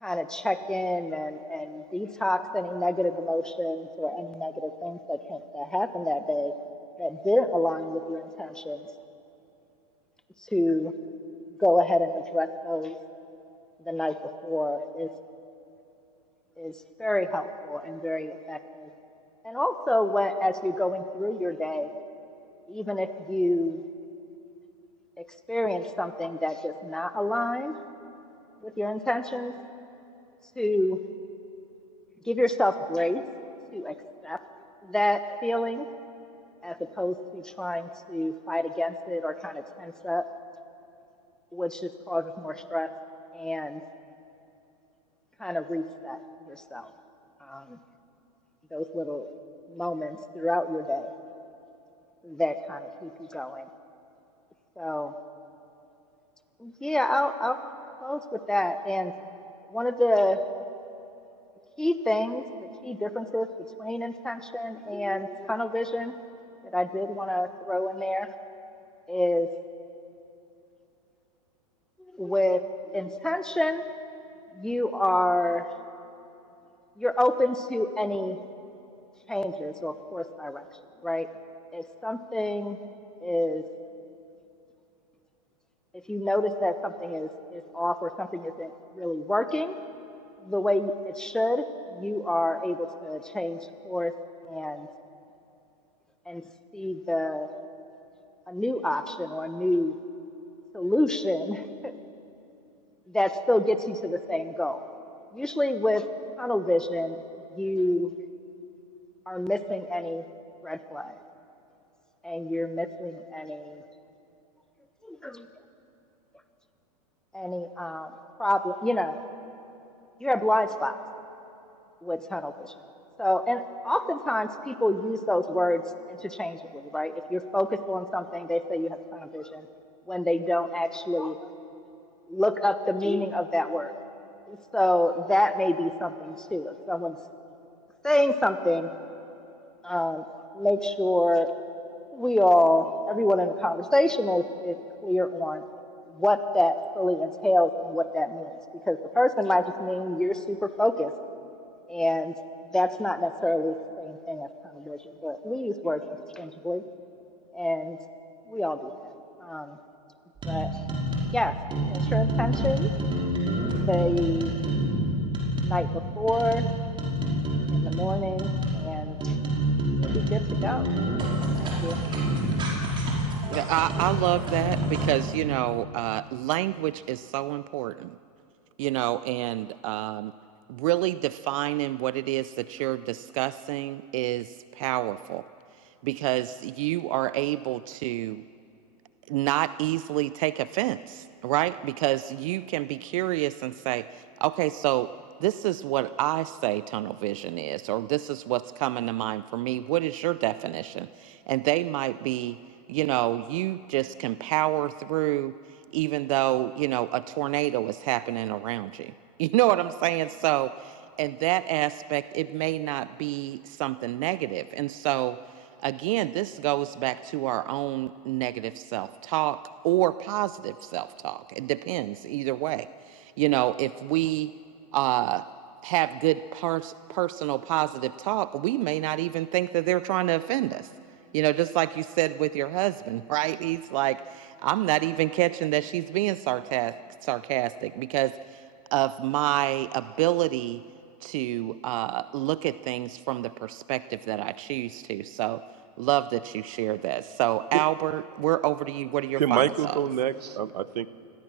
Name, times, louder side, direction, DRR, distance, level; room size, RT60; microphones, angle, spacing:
voice 1, 0.0-6.5 7.0-8.9 10.5-10.9 11.6-13.0 13.8-14.2 14.4-15.1 16.6-16.7 17.0-18.9 19.4-21.9 22.7-23.8 25.2-27.8 28.6-29.5 30.6-31.0 32.3-33.2 33.7-33.9 34.2-34.4 34.8-35.9 36.6-40.3 41.5-42.9 43.3-43.8 45.4-46.2 46.5-46.9 47.4-47.8 48.7-49.3 49.7-51.1 52.2-53.7 54.8-55.1 56.6-57.6 58.0-59.1 59.7-60.4 61.8-62.4 62.8-63.5 63.8-66.1 66.6-68.3 69.1-69.5 72.1-72.6 72.9-73.8 74.5-75.7 77.0-78.4 79.3-80.6 81.0-81.3 81.7-82.8 83.2-83.6 86.1-89.8 90.4-91.6 91.9-93.6 93.8-94.1 94.5-94.9 96.3-96.4 96.7-97.5 98.5-99.9 100.7-101.9 103.1-104.8 105.3-106.1 106.4-107.2 107.5-108.1 109.3-110.2 110.6-111.2 112.2-113.8 115.0-115.5 117.3-118.1 118.4-119.2 120.2-121.0 122.0-122.7 123.2-125.8 126.1-129.6 130.1-131.5 132.3-133.9 134.5-137.2 138.0-138.9 139.8-140.2 140.5-141.5 142.1-144.8 145.0-145.6 146.1-148.5 148.9-151.1 151.9-152.3 152.7-156.0 156.4-156.8 157.5-158.0 158.5-159.1 159.4-159.8 160.5-160.7 161.3-161.5 161.9-162.9 163.6-164.5 165.6-166.6 167.7-169.3 170.0-170.9 171.6-172.0, left 1 dB, 5° left, 10 dB, 1.3 m, -27 dB
sound 1, 160.4-161.3 161.7-165.8 166.3-168.8 169.2-175.1, right 1 dB, 25° right, 5.6 m, -27 dB
voice 2, 173.5-178.1 178.8-180.3 180.7-185.4 186.0-188.4 189.3-195.1 195.4-202.6 202.9-205.5 205.9-209.1 209.4-215.4 215.8-219.6 219.8-224.5 224.9-225.5 225.8-230.9 231.3-237.0 237.2-238.6 238.9-240.8 241.2-245.6 246.0-250.0, right 16 dB, 55° right, 17 dB, 0.5 m, -27 dB
voice 3, 249.4-251.1, right 10 dB, 80° right, 18 dB, 0.8 m, -26 dB
28.5 x 21.0 x 7.5 m, 2.8 s
hypercardioid pair, 120°, 20 cm